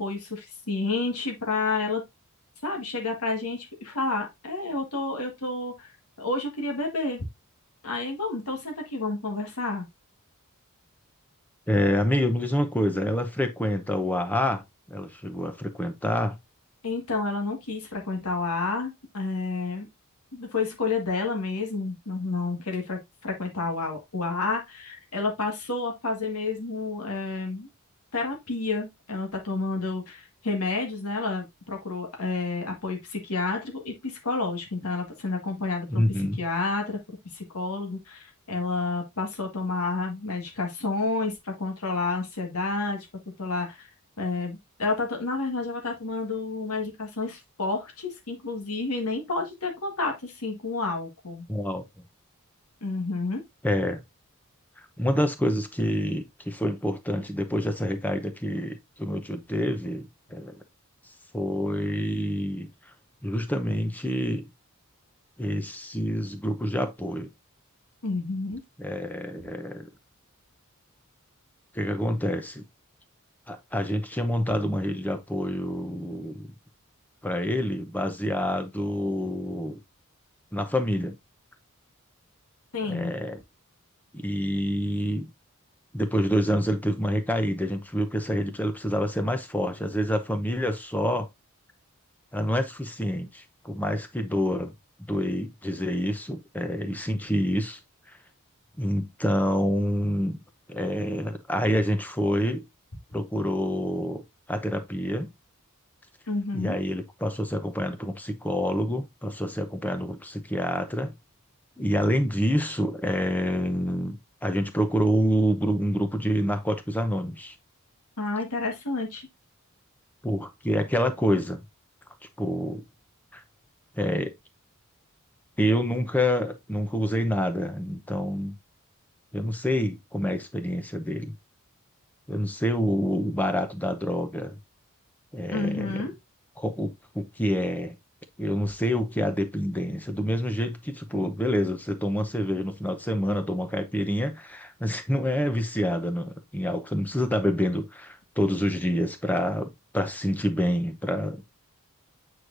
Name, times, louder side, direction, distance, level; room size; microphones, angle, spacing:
voice 1, 0.0-2.0 2.6-5.9 6.2-7.2 7.8-9.9 16.8-19.9 20.3-27.7 28.1-36.0 36.4-37.0 37.3-43.1 43.4-43.9 44.2-51.5 52.8-53.4 68.0-68.6 82.7-83.1 106.3-106.8 118.2-119.3 135.5-136.1, left 3 dB, 85° left, 1.8 m, -30 dB
voice 2, 11.7-16.4 35.9-36.4 51.5-51.8 53.6-54.0 55.0-60.6 61.3-62.7 63.2-64.5 65.4-67.3 68.8-69.9 71.7-72.6 73.5-76.5 77.2-79.8 80.5-81.2 82.8-83.4 84.1-85.3 85.9-91.3 92.3-94.7 95.1-97.8 98.8-100.4 100.7-102.6 103.1-104.2 104.5-105.3 106.5-111.1 111.8-117.5 120.2-121.6 122.4-122.8 123.3-123.4 123.9-124.3 125.6-128.5 129.3-131.3 132.3-134.5 135.3-136.0 136.6-137.9 138.4-151.5, equal, 10° left, 0.8 m, -27 dB
8.3 x 4.8 x 2.6 m
head